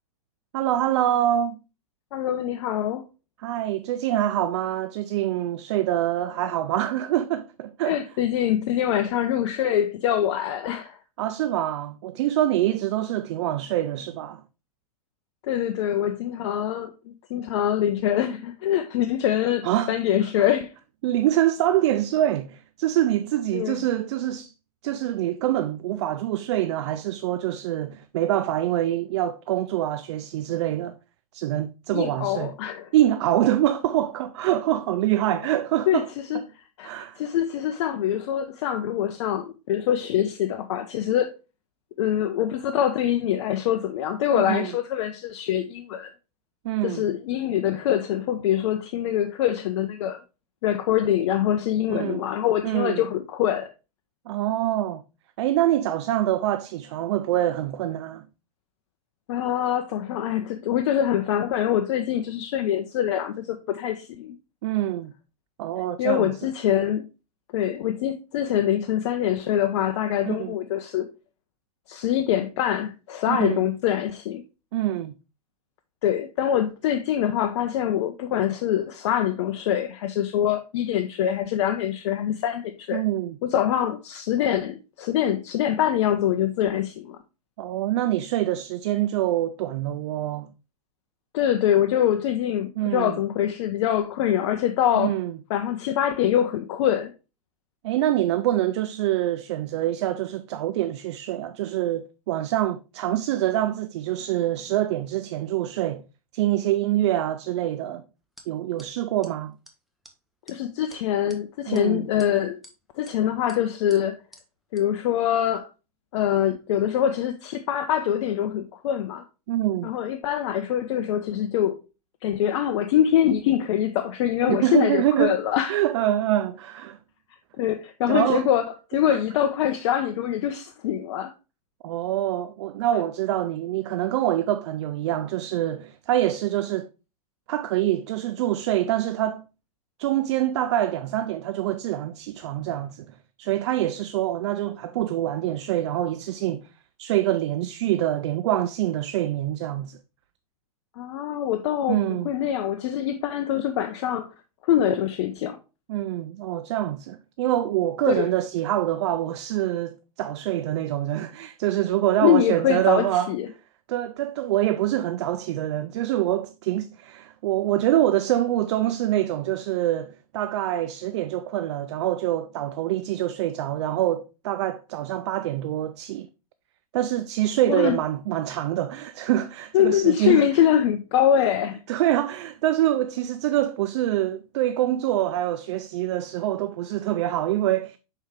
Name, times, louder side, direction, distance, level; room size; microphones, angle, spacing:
voice 1, 0.5-1.6 3.4-8.0 11.2-14.4 19.6-19.9 21.0-24.5 24.8-31.0 31.3-32.5 32.9-36.1 36.8-37.2 44.3-44.7 46.6-47.0 51.9-52.2 52.6-53.0 54.3-55.0 55.4-58.3 64.6-65.1 65.6-66.3 70.2-70.5 73.3-73.6 74.7-75.1 82.9-83.4 87.6-90.5 92.8-93.2 94.9-95.4 97.8-106.0 106.3-108.0 108.5-109.6 111.7-112.1 119.5-119.9 124.5-125.4 125.7-127.0 128.1-128.5 129.1-129.2 131.8-136.9 137.5-139.5 140.0-143.1 143.4-146.7 147.0-150.0 151.9-152.3 155.9-163.3 163.9-176.3 176.9-180.5 181.9-188.0, right 13 dB, 50° right, 0.4 m, -25 dB
voice 2, 2.1-3.1 7.9-11.0 15.5-20.7 23.5-23.8 31.9-32.9 35.9-36.0 36.3-36.4 36.8-41.3 42.0-46.1 46.8-50.2 50.6-53.7 59.3-64.4 66.0-67.0 67.5-71.1 71.9-74.4 76.0-83.0 83.4-87.2 91.3-95.1 95.5-97.1 110.5-112.6 113.0-114.2 114.7-115.7 116.1-119.2 119.8-121.8 122.2-125.8 127.6-128.6 128.9-131.3 151.0-154.3 154.6-155.6 158.1-158.2 162.2-163.5 177.7-178.0 179.7-181.8, left 10 dB, 50° left, 0.6 m, -24 dB
sound 1, 108.4-108.5 108.8-108.9 109.2-109.3 109.7-109.8 110.0-110.1 110.5-110.6 110.9-111.4 111.7-111.8 112.2-112.7 113.1-113.2 113.5-113.6 113.9-114.0 114.3-114.4 114.8-114.9, equal, ahead, 1.1 m, -49 dB
6.2 x 4.4 x 3.5 m
figure-of-eight pair, 100°, 19 cm